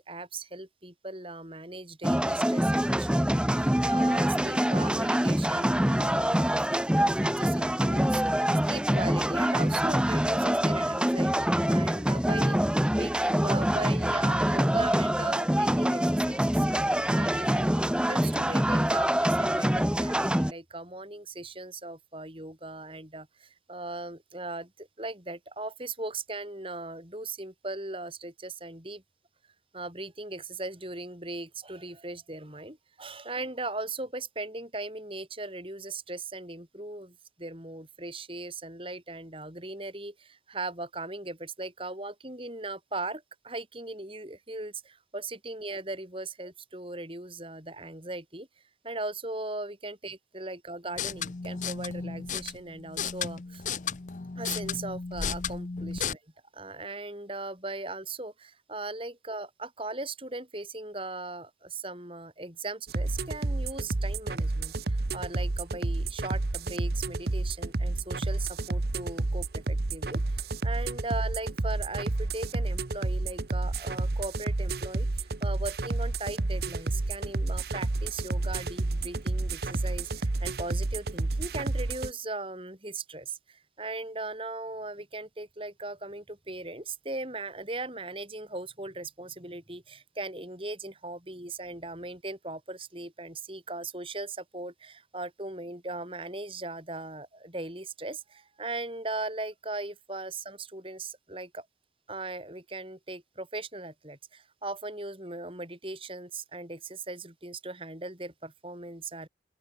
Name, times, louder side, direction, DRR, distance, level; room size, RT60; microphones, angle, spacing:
voice 1, 0.0-29.0 29.7-48.5 48.8-53.6 54.4-56.2 56.5-101.7 102.1-109.3, right 2 dB, 30° right, 5.9 m, -38 dB
sound 1, 2.0-20.5, equal, 5° right, 1.0 m, -25 dB
sound 2, 50.9-56.1, left 6 dB, 45° left, 0.6 m, -34 dB
Loop in progression - Dance music, 62.9-82.1, right 2 dB, 60° right, 0.9 m, -30 dB
open air
head